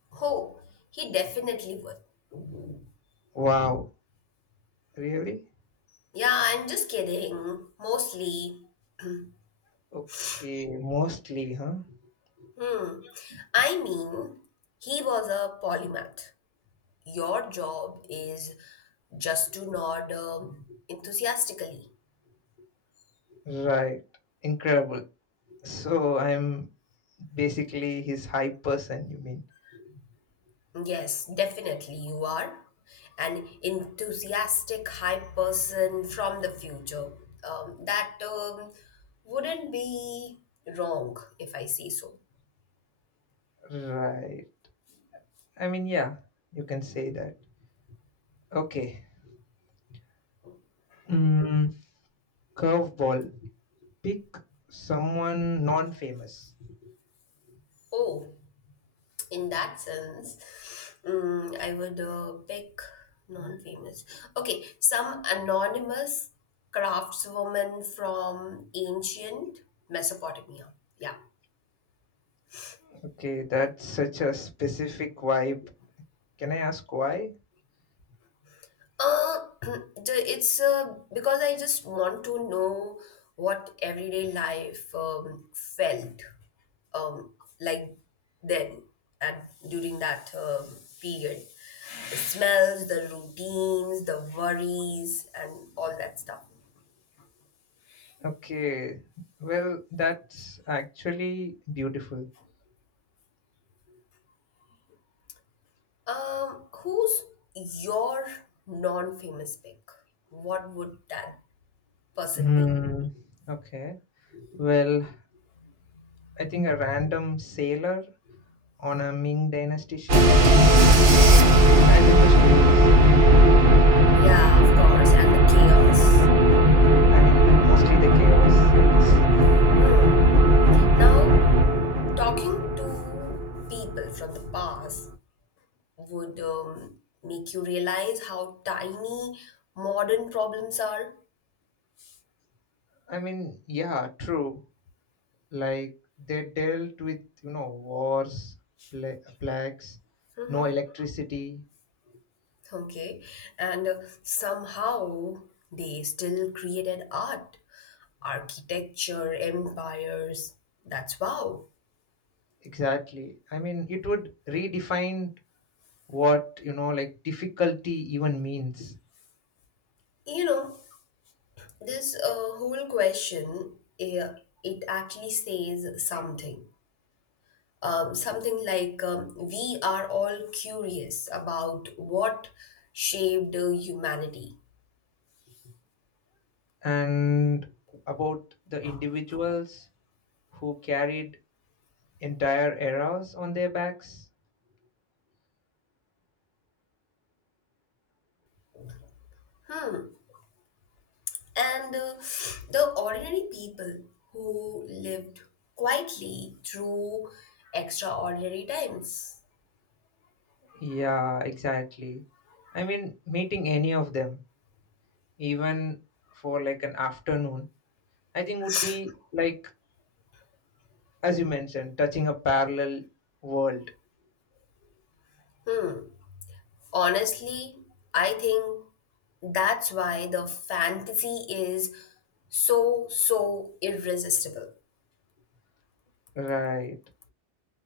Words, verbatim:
Oh, he definitely would. Wow, really? Yeah, I'm just kidding. Mostly. Okay, mostly, huh? Hmm. I mean, he was a polymath. Your job is just to nod um, enthusiastically. Right. Incredible. So I'm basically his hype person, you mean? Yes, definitely you are. An enthusiastic hype person from the future. Um, that um, wouldn't be wrong if I say so. Right. I mean, yeah, you can say that. Okay. Mm, curveball. Pick someone non-famous. Oh, in that sense, mm, I would uh, pick non-famous. Okay, some anonymous craftswoman from ancient Mesopotamia. Yeah. Okay, that's such a specific vibe. Can I ask why? Uh, the- it's uh, because I just want to know what everyday life um, felt um, like then and during that um, period. The smells, the routines, the worries, and all that stuff. Okay, well, that's actually beautiful. Um, who's your non-famous pick? What would that person be? Hmm. Okay. Well, I think a random sailor on a Ming Dynasty ship. Imagine the stories. Yeah, of course, and the chaos. I mean, mostly the chaos, I guess. Now, talking to people from the past would um, make you realize how tiny modern problems are. I mean, yeah, true. Like they dealt with, you know, wars, pla- plagues, no electricity. Okay, and uh, somehow they still created art, architecture, empires. That's wow. Exactly. I mean, it would redefine what, you know, like difficulty even means. You know, this uh, whole question, uh, it actually says something. Um, something like um, we are all curious about what shaped uh, humanity. And about the individuals who carried entire eras on their backs. And uh, the ordinary people who lived quietly through extraordinary times. Yeah, exactly. I mean, meeting any of them, even for like an afternoon, I think would be like, as you mentioned, touching a parallel world. Honestly, I think that's why the fantasy is so, so irresistible. Right.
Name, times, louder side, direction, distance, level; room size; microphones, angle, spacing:
voice 1, 0.1-0.6 0.9-2.0 2.3-2.9 3.4-3.8 6.1-8.7 9.0-9.3 10.1-10.5 12.6-14.4 14.8-16.3 17.1-18.8 19.1-20.6 20.9-21.9 29.7-29.8 30.7-38.8 39.3-40.4 40.7-42.2 50.4-50.6 57.9-58.4 59.3-66.2 66.7-69.6 69.9-70.7 71.0-71.2 72.5-72.8 79.0-86.3 86.9-87.3 87.6-87.9 88.4-88.8 89.2-96.5 97.9-98.1 106.1-110.0 110.3-111.4 112.2-112.7 115.6-115.7 116.0-116.4 116.7-116.8 124.1-126.3 129.3-130.3 130.7-131.5 132.2-133.4 133.7-135.0 136.0-137.0 137.2-141.2 148.8-148.9 150.4-150.7 152.7-158.0 158.2-160.5 160.8-161.7 170.3-170.8 171.6-176.7 177.8-184.5 188.8-189.0 198.7-199.0 199.7-200.2 201.5-204.1 204.3-205.5 205.8-209.3 210.7-211.0 212.7-212.8 218.6-219.0 225.7-226.1 226.9-227.9 228.1-228.8 229.4-232.1 232.5-234.7, left 8 dB, 90° left, 0.9 m, -30 dB
voice 2, 3.3-3.8 5.0-5.4 9.9-11.8 12.4-12.5 23.5-24.0 24.4-25.0 25.6-26.7 27.3-29.4 29.7-29.8 43.7-44.4 45.6-46.2 46.5-47.3 48.5-49.0 51.1-51.7 52.6-53.3 54.0-54.2 54.7-56.5 56.8-56.9 72.9-75.6 76.4-77.3 98.2-99.0 99.4-102.3 112.4-113.1 113.5-114.0 114.3-115.1 116.4-118.1 118.8-120.2 121.8-122.9 127.1-129.3 143.1-144.6 145.5-145.9 146.3-148.5 148.9-150.0 150.5-151.6 162.6-165.3 166.1-168.9 186.8-187.6 188.1-188.4 188.7-189.8 190.5-191.3 192.2-194.2 210.8-212.2 212.7-214.4 215.4-216.0 216.4-217.7 218.3-219.6 221.2-223.0 223.4-223.8 236.4-237.0, left 4 dB, 50° left, 0.8 m, -28 dB
sound 1, 120.1-134.0, equal, 60° right, 0.8 m, -16 dB
2.1 x 2.0 x 3.7 m
omnidirectional pair, 1.2 m